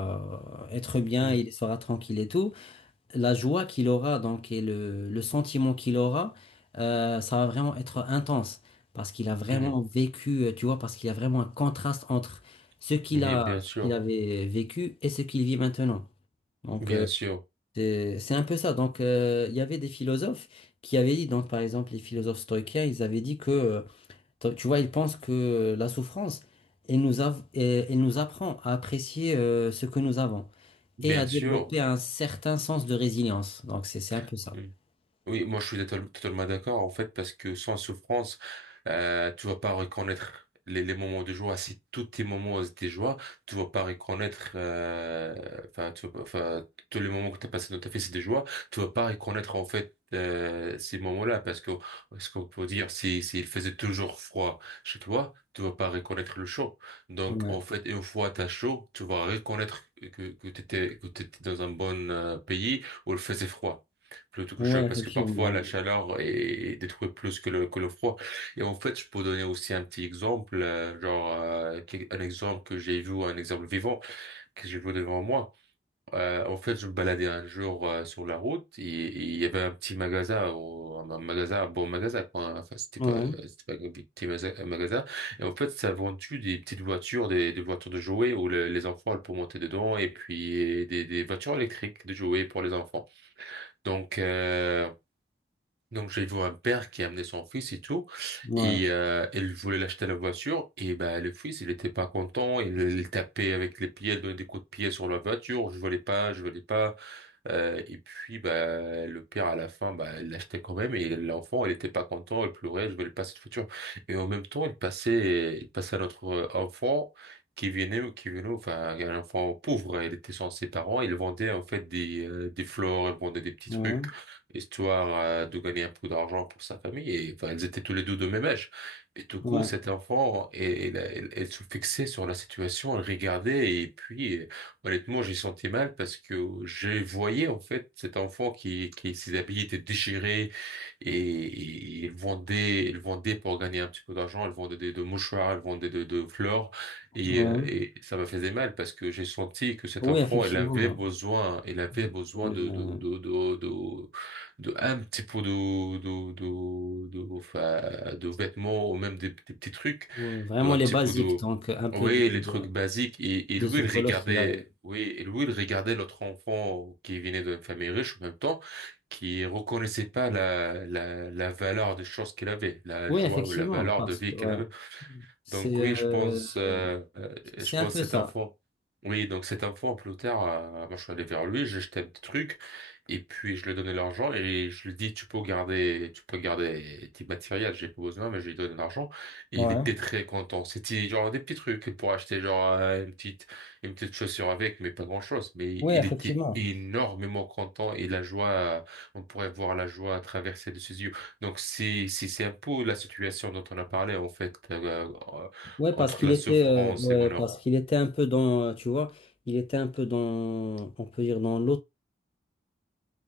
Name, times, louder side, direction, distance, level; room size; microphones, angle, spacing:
voice 1, 0.0-2.8 3.1-8.6 8.9-13.6 13.8-16.0 16.6-17.1 17.8-23.9 24.4-26.4 26.9-30.5 31.0-34.6 57.3-57.5 64.6-65.6 83.0-83.4 98.4-98.8 123.7-124.1 129.4-129.7 147.3-147.7 150.0-151.0 152.4-153.0 160.2-162.6 163.6-164.6 173.1-174.1 174.4-174.6 175.1-176.9 177.6-178.3 189.6-189.9 195.8-196.6 205.8-211.8, left 3 dB, 30° left, 0.3 m, -28 dB
voice 2, 13.1-13.9 16.8-17.4 31.0-31.7 34.2-34.3 34.5-34.7 35.3-46.6 46.9-49.8 50.1-55.3 55.5-59.8 60.1-63.8 64.1-75.5 76.1-93.0 93.4-94.9 95.9-161.4 161.9-164.6 164.8-175.1 175.5-178.5 179.0-207.4, right 2 dB, 65° right, 0.6 m, -31 dB
3.4 x 2.6 x 3.3 m
head